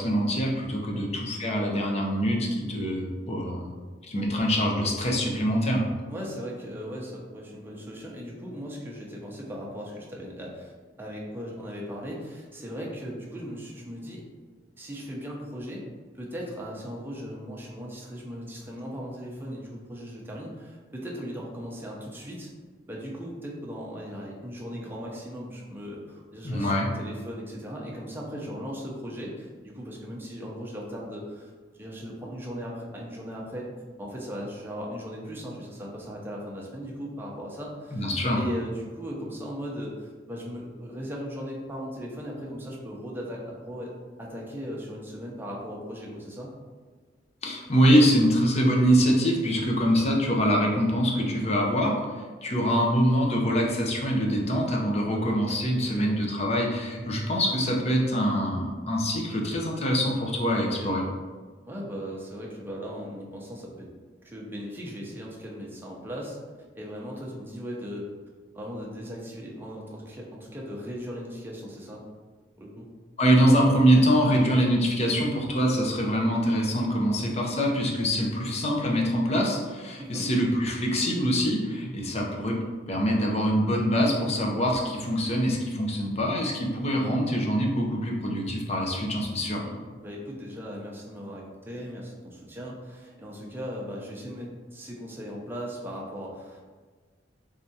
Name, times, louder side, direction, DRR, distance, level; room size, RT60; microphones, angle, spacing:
voice 1, 0.0-3.7 4.0-5.8 26.4-26.9 37.9-38.4 47.4-52.0 52.4-61.0 73.2-82.6 82.9-89.6, equal, 35° left, -1 dB, 0.6 m, -24 dB
voice 2, 6.1-10.7 11.0-14.2 14.8-15.8 16.1-22.5 22.9-31.5 31.8-33.7 34.0-38.1 38.4-43.9 44.2-46.5 51.1-51.3 55.9-56.2 60.7-60.9 61.7-63.9 64.2-66.4 66.8-68.1 68.5-72.0 72.6-72.9 74.3-74.4 80.0-80.3 89.6-96.7, equal, 10° right, -3 dB, 0.6 m, -38 dB
3.6 x 3.3 x 2.7 m, 1.5 s
head